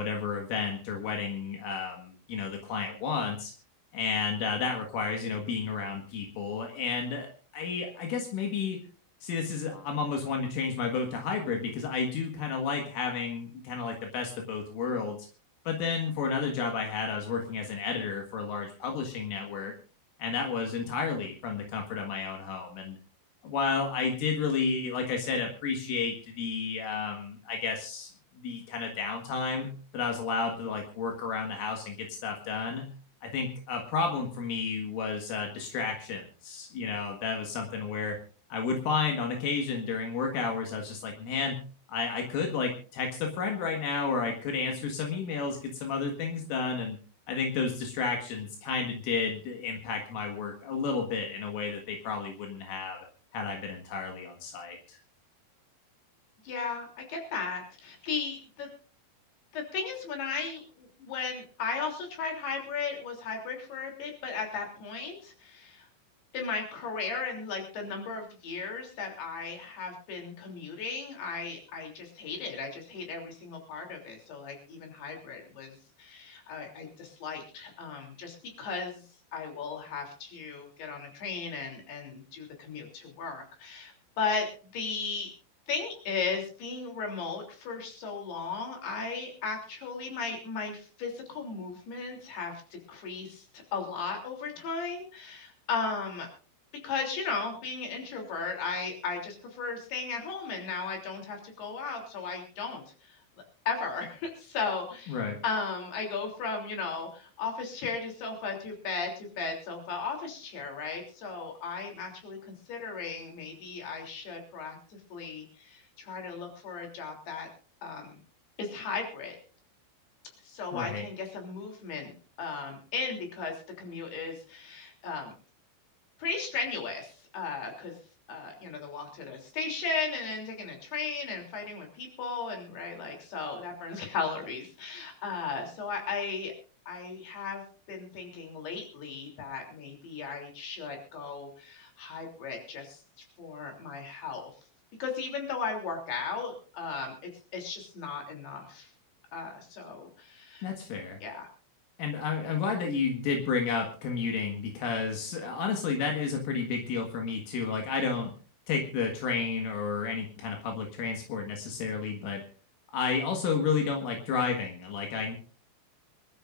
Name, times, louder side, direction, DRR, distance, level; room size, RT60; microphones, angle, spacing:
voice 1, 0.0-3.5 3.9-7.3 7.5-8.8 9.2-15.2 15.7-19.7 20.2-23.0 23.4-28.1 28.4-32.9 33.2-38.2 38.5-41.6 41.9-47.0 47.3-53.0 53.3-55.0 105.1-105.4 120.7-121.1 150.6-151.2 152.0-158.3 158.7-162.4 162.9-165.4, left 5 dB, 80° left, 2 dB, 4.3 m, -31 dB
voice 2, 56.4-58.7 59.5-65.9 66.3-79.0 79.3-85.3 85.7-92.5 92.9-93.5 93.7-96.3 96.8-103.2 103.7-117.5 117.8-118.2 118.6-119.4 120.4-125.3 126.2-128.0 128.3-136.5 136.9-137.6 137.9-143.0 143.4-144.5 145.0-148.9 149.3-150.9 151.2-151.5, left 5 dB, 55° left, 2 dB, 5.1 m, -36 dB
25.5 x 13.0 x 2.6 m, 0.40 s
omnidirectional pair, 5.7 m